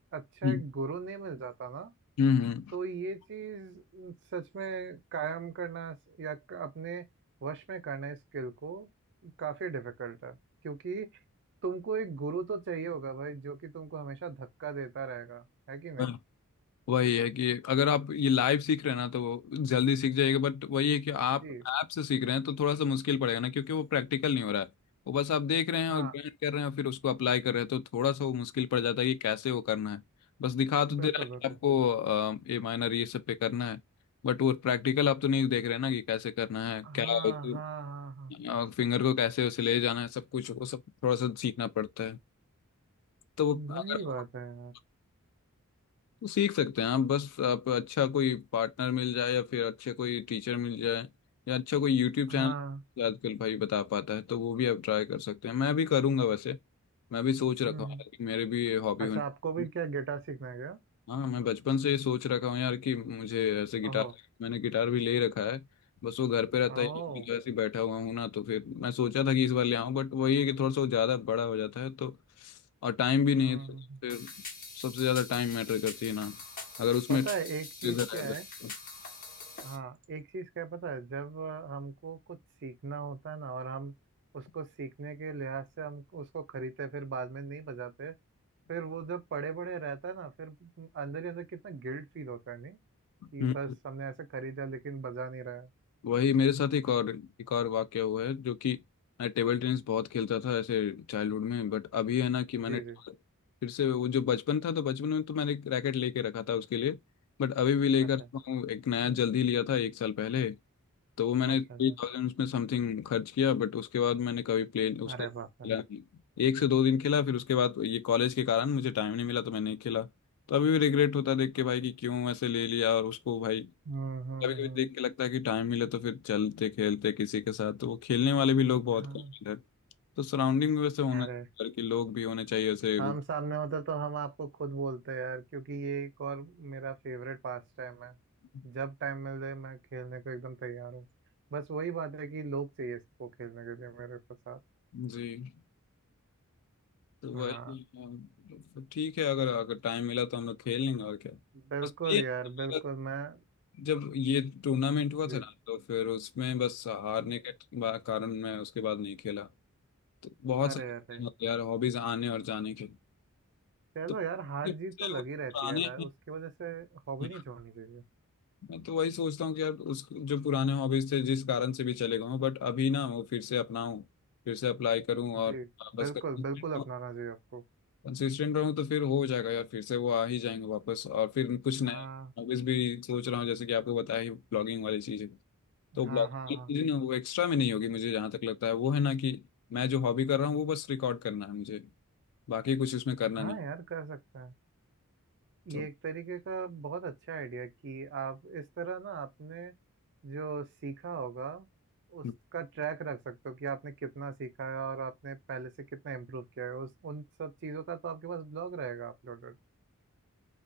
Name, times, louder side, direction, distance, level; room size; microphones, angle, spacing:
voice 1, 0.1-1.9 2.7-7.1 7.4-8.9 9.2-10.4 10.6-11.1 11.6-16.1 21.4-21.6 25.9-26.1 30.9-31.4 36.8-38.3 43.5-44.7 52.3-52.8 57.6-58.0 59.0-60.8 63.8-64.1 66.7-67.3 73.4-74.0 77.1-78.5 79.6-83.9 84.3-88.1 88.7-92.8 93.3-95.7 102.6-103.0 108.0-108.3 111.5-112.0 115.0-115.7 123.9-124.9 129.0-129.3 131.1-131.5 133.0-138.2 138.6-141.1 141.5-144.2 144.5-144.6 147.3-147.7 151.5-153.4 155.2-155.4 157.2-157.3 160.6-161.2 164.0-168.0 175.4-175.7 176.0-177.6 181.8-182.3 186.0-186.9 193.4-194.5 195.7-199.7 200.2-201.7 202.1-209.5, right 5 dB, 55° right, 0.4 m, -38 dB
voice 2, 2.2-2.6 16.0-16.2 16.9-24.7 25.1-30.0 30.4-33.8 34.2-37.6 38.3-42.2 43.4-44.0 46.2-51.1 51.5-52.5 53.0-56.6 57.1-57.9 58.2-59.2 61.1-64.1 64.4-65.6 66.0-66.9 67.3-72.2 72.4-72.5 72.8-73.8 74.0-74.3 74.8-76.4 76.8-77.3 77.8-78.3 78.6-78.7 93.4-93.5 96.0-98.8 99.2-102.8 103.6-107.0 107.4-110.6 111.2-115.1 115.6-116.1 116.4-120.1 120.5-123.7 124.4-129.6 130.2-131.3 131.6-133.1 144.9-145.5 147.2-151.4 152.1-152.2 152.7-152.8 153.8-159.5 160.4-160.8 161.2-162.9 164.6-164.7 165.0-165.2 165.5-166.1 167.2-167.3 168.7-174.0 174.5-175.5 175.8-176.1 176.8-176.9 178.0-182.1 182.4-185.4 186.0-189.4 189.7-191.9 192.5-193.6 195.7-195.9 202.2-202.3, left 8 dB, 85° left, 0.3 m, -30 dB
sound 1, 74.1-79.8, left 4 dB, 40° left, 0.7 m, -44 dB
2.3 x 2.2 x 2.5 m
head